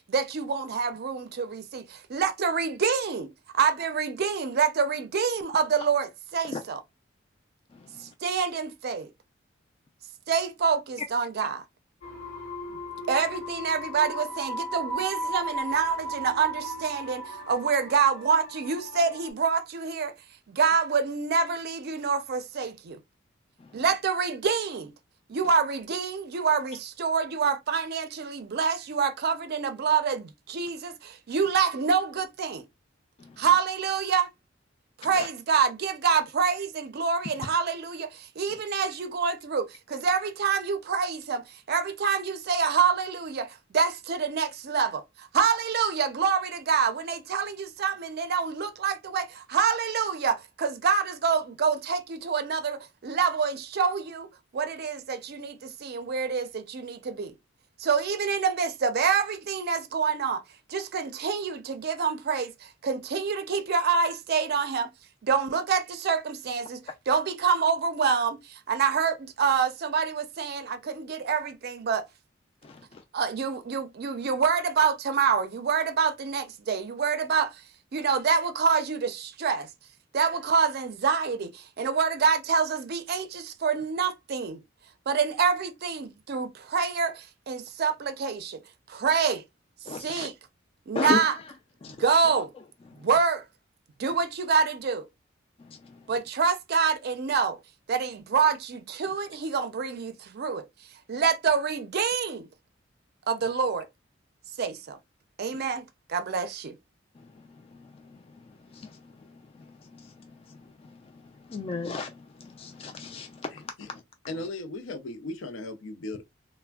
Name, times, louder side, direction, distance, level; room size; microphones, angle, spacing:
voice 1, 0.1-3.3 3.6-6.8 8.0-9.1 10.3-11.6 13.1-20.2 20.5-23.0 23.7-24.9 25.3-32.7 33.4-34.3 35.0-54.3 54.5-57.3 57.8-60.4 60.7-64.9 65.2-72.1 73.1-77.6 77.9-79.7 80.1-84.6 85.1-88.6 88.9-89.4 89.9-90.3 90.9-91.3 92.0-92.5 93.0-93.5 94.0-95.1 96.1-97.6 97.9-100.6 101.1-102.5 103.3-103.9 104.6-105.0 105.4-106.7, right 6 dB, 55° right, 0.4 m, -26 dB
voice 2, 7.7-8.1 23.6-23.7 33.2-33.4 35.2-35.3 72.6-73.0 89.9-90.3 90.9-91.2 91.8-92.0 92.9-93.0 95.6-96.0 107.2-114.0, left 4 dB, 30° left, 0.3 m, -37 dB
sound 1, 12.0-19.3, right 1 dB, 65° left, 0.8 m, -35 dB
voice 3, 113.5-113.9 114.3-116.2, left 2 dB, 90° left, 0.5 m, -37 dB
3.2 x 2.1 x 2.2 m
head